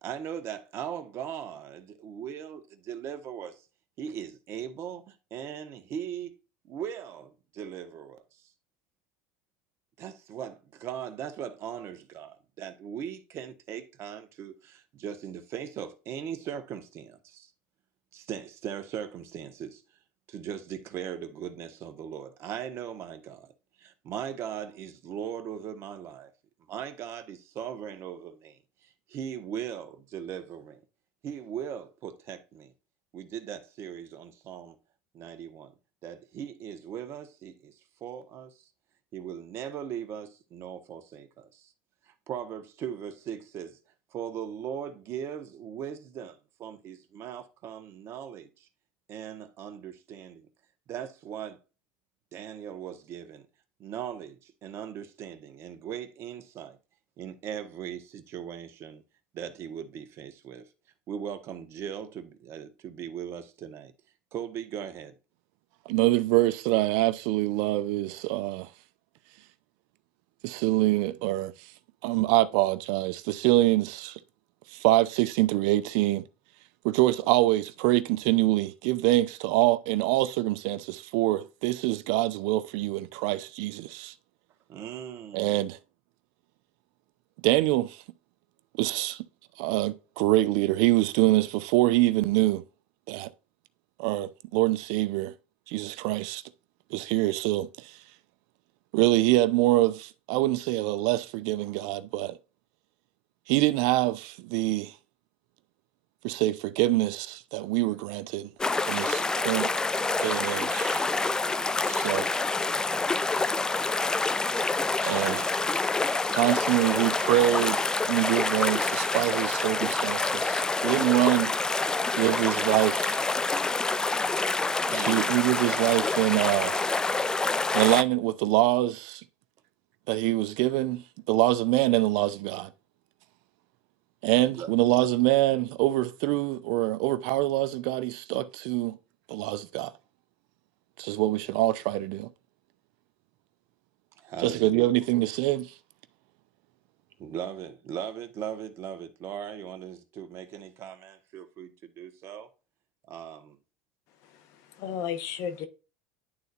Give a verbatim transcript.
I know that our God will deliver us. He is able and He will deliver us. That's what God, that's what honors God, that we can take time to, just in the face of any circumstance, st- circumstances, to just declare the goodness of the Lord. I know my God. My God is Lord over my life. My God is sovereign over me. He will deliver me. He will protect me. We did that series on Psalm ninety-one, that He is with us, He is for us. He will never leave us nor forsake us. Proverbs two verse six says, for the Lord gives wisdom. From His mouth come knowledge and understanding. That's what Daniel was given. Knowledge and understanding and great insight in every situation that he would be faced with. We welcome Jill to, uh, to be with us tonight. Colby, go ahead. Another verse that I absolutely love is uh, the Cilian, or um, I apologize, the Cilians five sixteen through eighteen. Rejoice always, pray continually, give thanks to all in all circumstances, for this is God's will for you in Christ Jesus. Mm. And Daniel was a great leader. He was doing this before he even knew that our Lord and Savior, Jesus Christ, was here. So really, he had more of, I wouldn't say of a less forgiving God, but he didn't have the, for say, forgiveness that we were granted in this current day and age. So, um, constantly we prayed and we gave thanks despite his circumstances. We didn't run to live his life. He, he lived his life in, uh, in alignment with the laws that he was given, the laws of man and the laws of God. And when the laws of man overthrew or overpowered the laws of God, he stuck to the laws of God. This is what we should all try to do. Hallelujah. Jessica, do you have anything to say? Love it, love it, love it, love it. Laura, you want us to make any comment? Feel free to do so. Um, oh, I sure did.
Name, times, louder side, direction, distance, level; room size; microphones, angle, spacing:
voice 1, 0.0-3.6 4.0-6.4 6.6-8.5 10.0-17.5 18.1-19.8 20.3-23.5 23.8-26.3 26.7-30.8 31.2-32.7 33.1-34.8 35.1-35.7 36.0-38.6 39.1-41.7 42.1-43.8 44.1-48.7 49.1-50.5 50.9-51.6 52.3-53.5 53.8-56.8 57.2-59.0 59.3-60.7 61.1-63.9 64.3-65.2 84.7-85.6 115.1-115.5 124.9-125.4 134.5-134.7 144.2-144.9 147.2-152.5 153.1-153.6, right 9 dB, 50° right, 1.2 m, -39 dB
voice 2, 65.9-68.7 70.4-71.5 72.0-74.2 74.7-76.2 76.8-84.1 85.3-85.8 87.4-88.0 88.8-89.2 89.6-92.6 93.1-93.3 94.0-95.3 95.7-96.4 96.9-97.9 98.9-102.4 103.5-104.9 106.2-108.5 108.9-109.7 110.2-111.0 111.9-112.3 115.0-115.4 116.3-121.5 122.2-123.2 124.9-126.9 127.7-129.2 130.1-132.7 134.2-139.0 139.3-139.9 141.0-142.3 144.4-145.7, right 17 dB, 70° right, 0.6 m, -25 dB
sound 1, 108.6-128.0, left 3 dB, 10° left, 0.3 m, -27 dB
voice 3, 154.3-155.7, left 8 dB, 60° left, 1.0 m, -34 dB
11.0 x 4.0 x 2.5 m
supercardioid pair, 105°, 6 cm